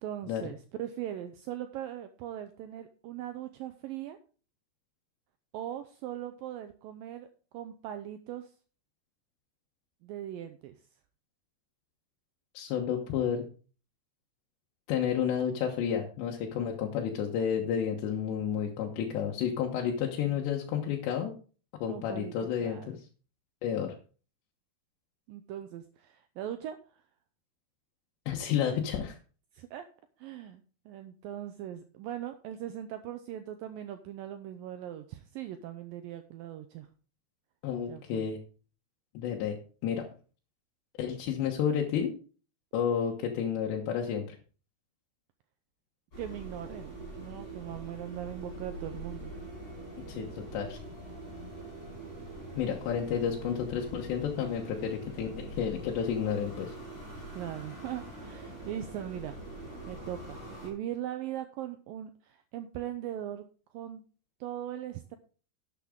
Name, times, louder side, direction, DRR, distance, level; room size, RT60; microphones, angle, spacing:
voice 1, 0.0-4.2 5.5-7.3 7.5-8.5 10.0-10.8 20.2-20.4 21.9-22.3 22.6-23.0 25.3-27.0 29.5-29.8 30.2-36.9 37.9-38.3 46.2-46.9 47.2-49.3 57.3-59.3 59.9-63.4 63.7-64.0 64.4-65.2, right 11 dB, 90° right, 9 dB, 2.0 m, -40 dB
voice 2, 12.5-13.4 14.9-21.3 21.8-23.0 23.6-23.9 28.3-29.2 37.6-38.4 39.1-39.5 39.8-40.0 41.0-42.1 42.7-44.4 50.1-50.8 52.5-56.7, left 8 dB, 85° left, 0 dB, 3.4 m, -31 dB
sound 1, 46.1-60.7, right 1 dB, 20° left, 5.4 m, -43 dB
12.0 x 8.6 x 3.7 m, 0.38 s
omnidirectional pair, 4.9 m